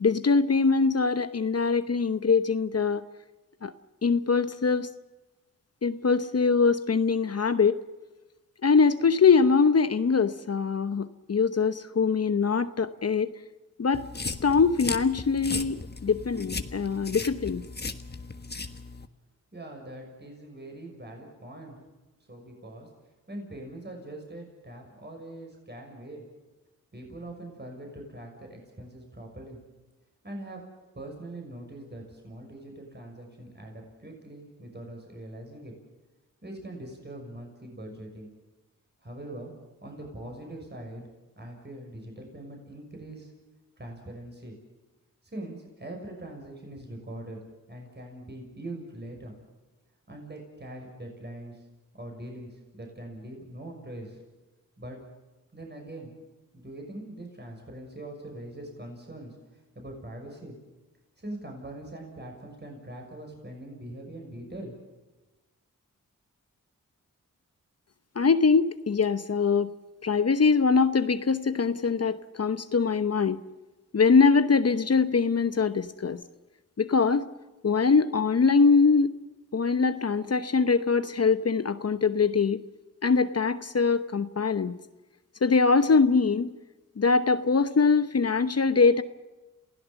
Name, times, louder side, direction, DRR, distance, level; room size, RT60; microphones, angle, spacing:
voice 1, 0.0-3.0 3.6-3.7 4.0-4.9 5.8-7.8 8.6-13.3 13.8-17.6 68.2-69.7 70.0-73.4 73.9-76.2 76.8-77.2 77.6-79.1 79.5-82.6 83.0-84.8 85.4-86.5 87.0-89.0, left 5 dB, 45° left, 12 dB, 0.9 m, -23 dB
sound 1, 13.9-19.1, left 3 dB, 30° left, 1.5 m, -36 dB
voice 2, 19.5-21.9 22.3-22.9 23.3-26.2 26.9-29.6 30.2-30.6 30.9-35.7 36.4-38.3 39.0-39.5 39.8-41.1 41.4-43.3 43.8-44.6 45.2-47.4 47.7-49.3 50.1-51.6 51.9-54.2 54.8-55.0 55.5-56.1 56.5-59.3 59.7-60.5 61.2-64.7, right 1 dB, 30° right, 2 dB, 6.4 m, -42 dB
28.0 x 16.5 x 7.2 m, 1.1 s
cardioid pair, 55°, 33 cm